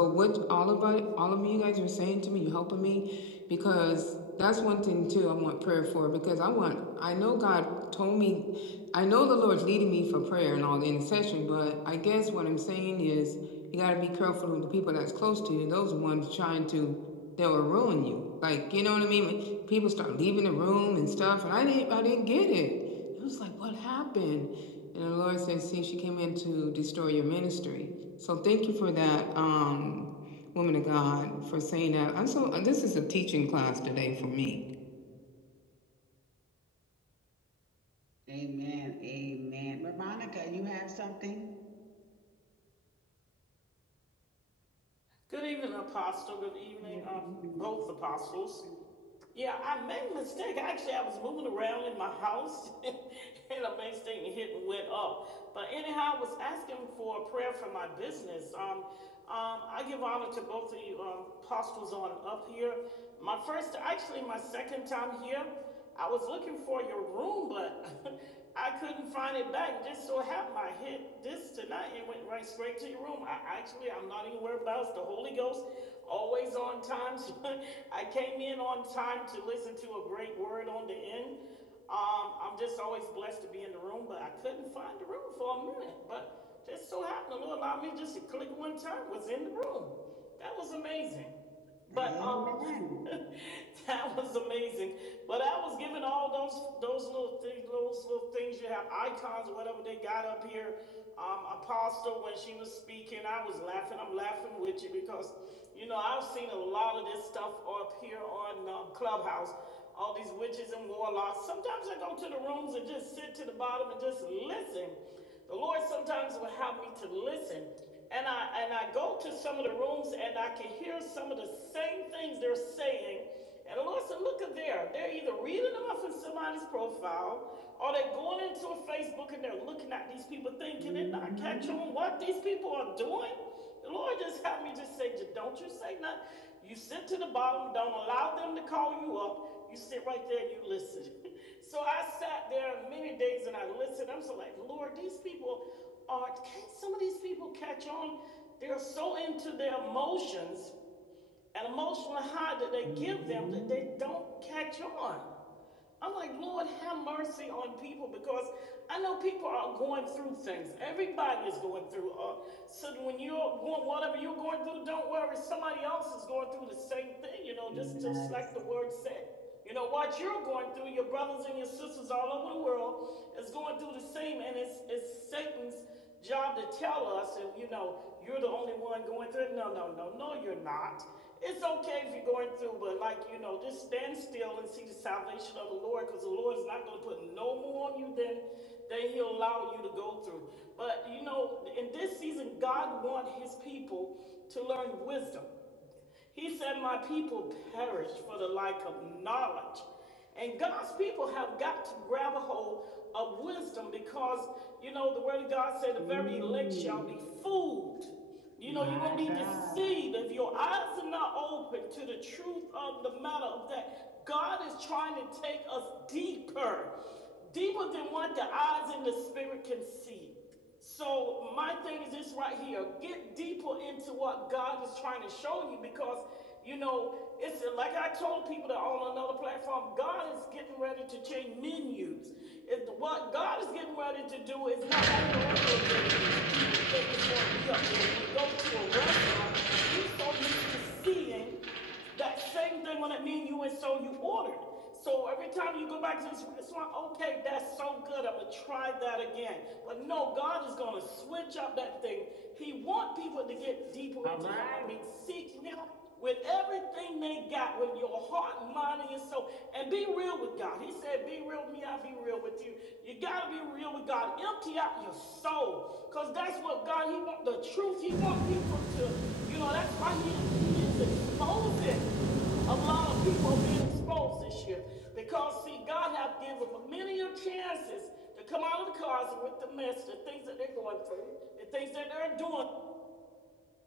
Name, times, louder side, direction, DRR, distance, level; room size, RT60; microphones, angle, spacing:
voice 1, 0.0-4.1 4.4-13.3 13.7-17.0 17.4-22.8 23.2-24.5 24.9-27.9 28.3-30.1 30.5-34.6, left 4 dB, 65° left, 10 dB, 0.5 m, -29 dB
voice 2, 38.3-41.5 46.8-47.7 91.9-93.1 130.8-131.8 152.8-153.8 167.7-168.4 206.0-207.1 208.7-209.8 254.2-254.9, right 2 dB, 45° right, 7 dB, 0.6 m, -39 dB
voice 3, 45.3-48.8 49.3-65.5 66.0-81.4 81.9-86.3 86.7-89.9 90.4-91.3 91.9-92.7 93.1-100.7 101.2-115.0 115.5-117.7 118.1-123.2 123.7-127.4 127.8-133.4 133.8-139.4 139.7-145.6 146.1-150.7 151.5-155.3 156.0-169.2 169.6-175.7 176.2-177.9 178.2-180.9 181.4-194.1 194.5-195.5 196.4-199.8 200.4-207.0 207.4-208.1 208.6-209.5 209.8-220.3 220.8-241.5 242.1-244.6 245.0-252.3 252.6-255.0 255.3-255.9 256.2-272.1 272.7-278.0 278.4-281.3 281.6-282.6, equal, ahead, 2 dB, 0.6 m, -38 dB
sound 1, 234.8-241.4 241.6-242.6, right 3 dB, 90° right, 1.4 m, -32 dB
sound 2, 268.1-273.8, right 1 dB, 70° right, 1.1 m, -32 dB
13.5 x 9.8 x 2.5 m, 2.3 s
head